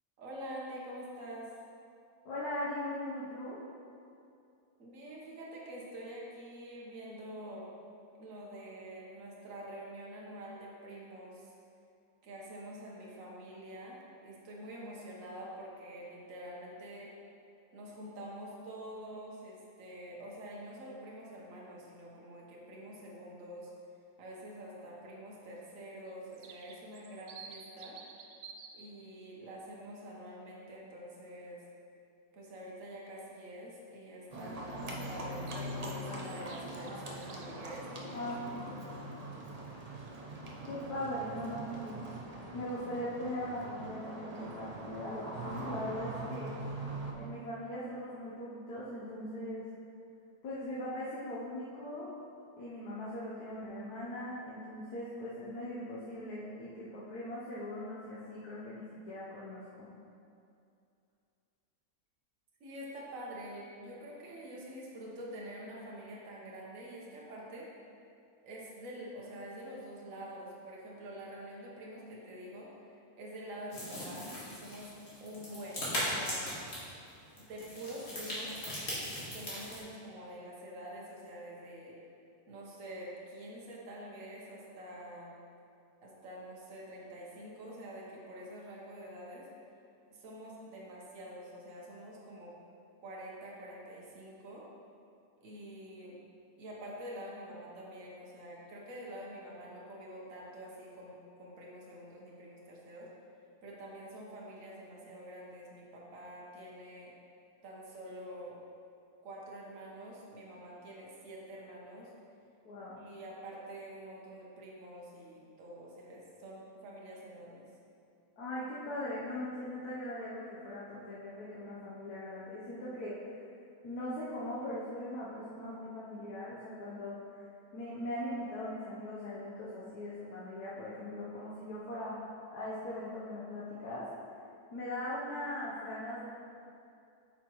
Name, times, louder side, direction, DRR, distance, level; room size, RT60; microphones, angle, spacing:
voice 1, 0.2-1.5 4.8-7.7 8.2-11.5 12.2-17.1 17.7-23.7 24.2-28.0 28.7-31.6 32.3-39.0 62.6-67.7 68.4-74.9 75.2-76.5 77.4-78.6 79.3-82.0 82.5-85.4 86.0-89.5 90.1-92.6 93.0-94.7 95.4-96.2 96.6-103.1 103.6-107.1 107.6-108.6 109.2-112.1 112.9-117.7, right 1 dB, 60° right, -4 dB, 1.5 m, -47 dB
voice 2, 2.2-3.6 38.1-38.5 40.7-42.0 42.5-46.5 47.1-49.7 50.4-52.1 52.6-59.9 112.6-113.0 118.4-123.2 123.8-127.5 127.7-132.2 132.5-134.1 134.7-136.3, left 1 dB, 85° left, -8 dB, 1.5 m, -40 dB
sound 1, 26.0-28.9 34.8-37.6, right 6 dB, 90° right, 1.1 m, -52 dB
Livestock farm animals working animals, 34.3-47.1, right 1 dB, 35° right, 0.6 m, -42 dB
Seed Pod Crush, 73.7-79.8, equal, 45° left, 2.1 m, -39 dB
8.6 x 5.9 x 3.0 m, 2.5 s
omnidirectional pair, 1.6 m